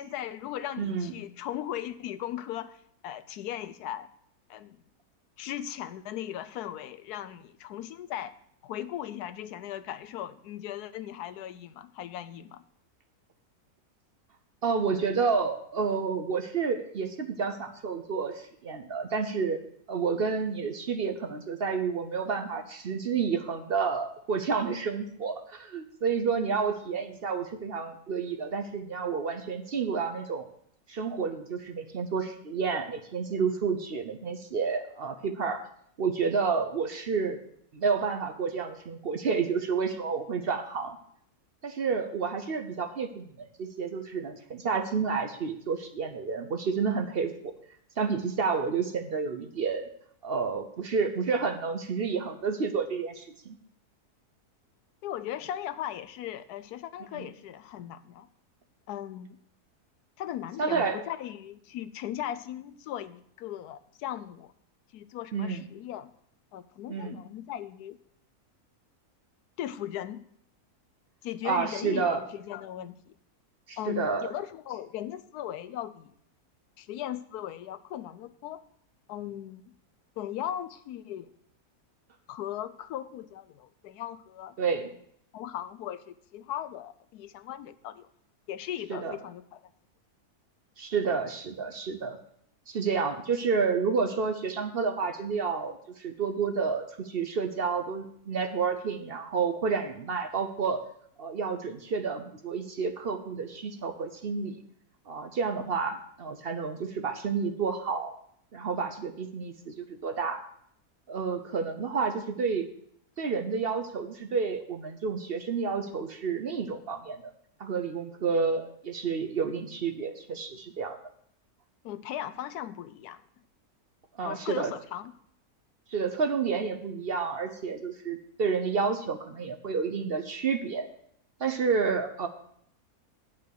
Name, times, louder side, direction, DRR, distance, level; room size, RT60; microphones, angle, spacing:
voice 1, 0.0-4.1 4.5-4.8 5.4-8.3 8.6-12.6 55.0-58.3 58.9-59.4 60.2-64.5 64.9-66.1 66.5-68.0 69.6-70.2 71.2-73.2 73.8-76.1 76.8-78.6 79.1-79.7 80.2-81.3 82.3-84.6 85.3-88.1 88.5-89.6 121.8-123.2 124.2-125.1, left 11 dB, 85° left, 14 dB, 1.2 m, -38 dB
voice 2, 0.8-1.1 14.6-19.6 19.9-30.4 30.9-35.6 36.0-37.4 37.7-41.0 41.6-47.5 48.0-49.9 50.2-53.5 57.1-57.3 60.6-61.0 65.3-65.6 66.9-67.2 71.4-72.2 73.7-74.3 84.6-84.9 88.9-89.2 90.8-92.2 92.7-100.8 101.2-104.6 105.1-108.1 108.5-110.4 111.1-112.7 113.2-117.3 117.6-121.0 124.2-124.7 125.9-130.9 131.4-132.3, right 5 dB, 50° right, 7 dB, 0.8 m, -30 dB
9.0 x 5.7 x 6.5 m, 0.68 s
omnidirectional pair, 1.6 m